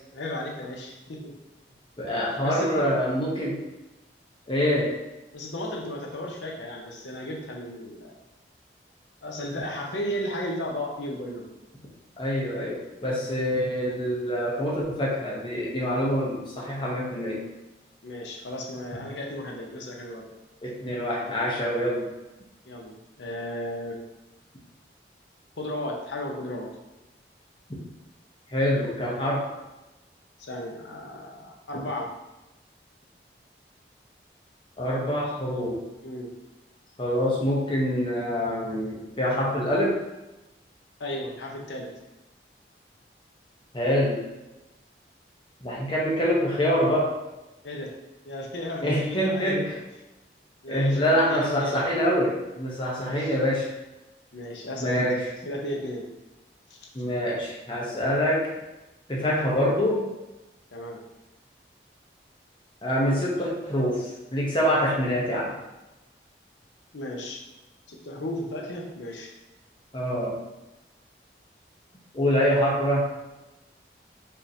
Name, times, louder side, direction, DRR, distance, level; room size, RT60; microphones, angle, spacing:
voice 1, 0.1-1.3 2.4-2.9 5.3-8.2 9.2-11.5 18.0-20.2 22.6-24.0 25.6-26.7 30.4-32.1 36.0-36.3 41.0-41.9 47.6-47.9 48.2-49.6 50.6-51.8 52.9-53.3 54.3-55.1 55.4-56.0 56.7-56.8 60.7-61.0 66.9-67.4 67.9-69.3, left 1 dB, 85° left, 0 dB, 0.8 m, -34 dB
voice 2, 2.0-3.6 4.5-4.9 12.2-17.4 20.6-22.1 28.5-29.5 34.8-35.8 37.0-40.0 43.7-44.2 45.6-47.1 48.8-49.8 50.7-53.7 54.8-55.3 56.9-58.5 59.1-60.1 62.8-65.5 69.9-70.4 72.1-73.1, equal, 30° left, -5 dB, 0.8 m, -25 dB
5.3 x 2.8 x 2.7 m, 1.0 s
head